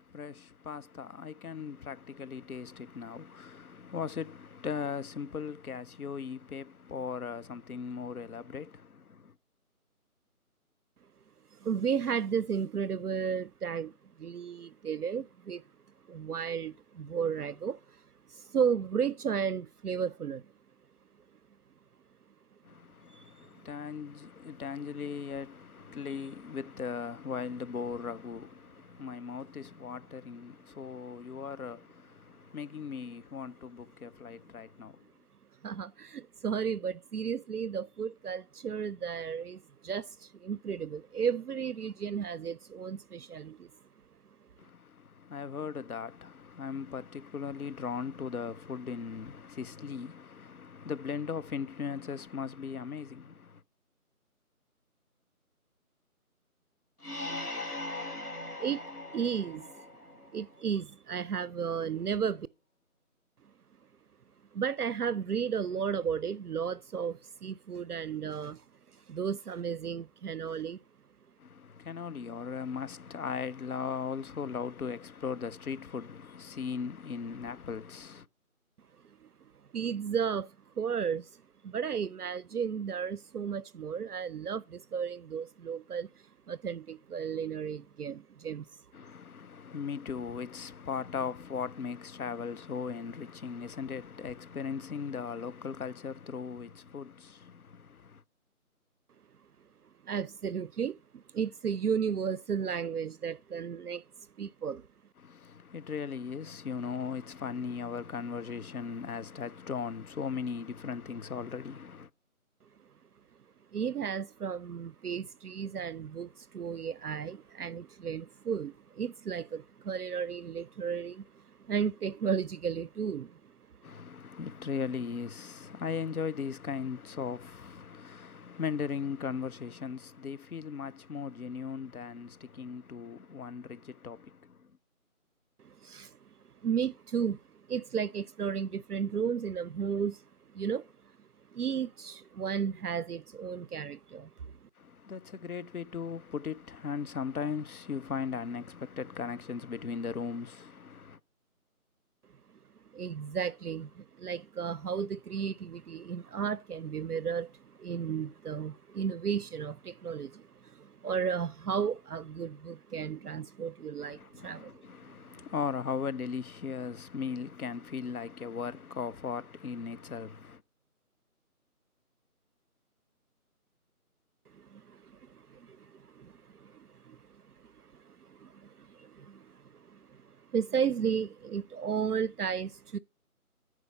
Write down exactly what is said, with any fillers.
Fresh pasta. I can practically taste it now. Was it uh, simple Casio e-pep or uh, something more elaborate? We had this incredible tagliatelle with wild boar so rich and flavorful. Tang- Tangentially with uh, wild boar ragu. My mouth is watering, so you are uh, making me want to book a flight right now. Sorry, but seriously, the food culture there is just incredible. Every region has its own specialities. I've heard that. I'm particularly drawn to the food in Sicily. The blend of influences must be amazing. It is. It is. I have uh, never been, but I have read a lot about it. Lots of seafood and uh, those amazing cannoli. Cannoli or a must. I'd lo- also love to explore the street food scene in Naples. Pizza, of course. But I imagine there's so much more. I love discovering those local, authentic culinary gem- gems. Me too. It's part of what makes travel so enriching, isn't it? Experiencing the local culture through its foods. Absolutely. It's a universal language that connects people. It really is. You know, it's funny. Our conversation has touched on so many different things already. It has from pastries and books to A I and Italian food. It's like a culinary, literary, and technologically tool. It really is. I enjoy these kinds of mentoring conversations. They feel much more genuine than sticking to one rigid topic. Me too. It's like exploring different rooms in a house, you know? Each one has its own character. That's a great way to put it, and sometimes you find unexpected connections between the rooms. Exactly. Like uh, how the creativity in art can be mirrored in the innovation of technology, or uh, how a good book can transport you like travel. Or how a delicious meal can feel like a work of art in itself. Precisely, it all ties to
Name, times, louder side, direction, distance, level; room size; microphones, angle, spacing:
voice 1, 0.0-9.3 22.6-35.1 44.6-53.6 71.4-78.3 88.9-98.2 105.2-112.1 123.8-134.7 144.8-151.2 164.0-170.6, left 6 dB, 70° left, 0.6 m, -38 dB
voice 2, 11.5-15.6 16.1-18.0 18.3-20.5 23.1-23.5 35.6-43.7 58.6-58.8 59.1-59.9 60.3-62.5 64.5-68.6 68.9-70.8 79.0-79.3 79.7-88.7 100.0-104.9 113.7-123.6 135.6-136.3 136.6-140.2 140.5-140.9 141.5-144.7 152.5-152.6 152.9-165.4 174.5-183.0, right 7 dB, 80° right, 0.5 m, -34 dB
sound 1, 57.0-60.6, left 2 dB, 90° left, 3.4 m, -40 dB
9.8 x 4.7 x 6.5 m
figure-of-eight pair, 165°, 45 cm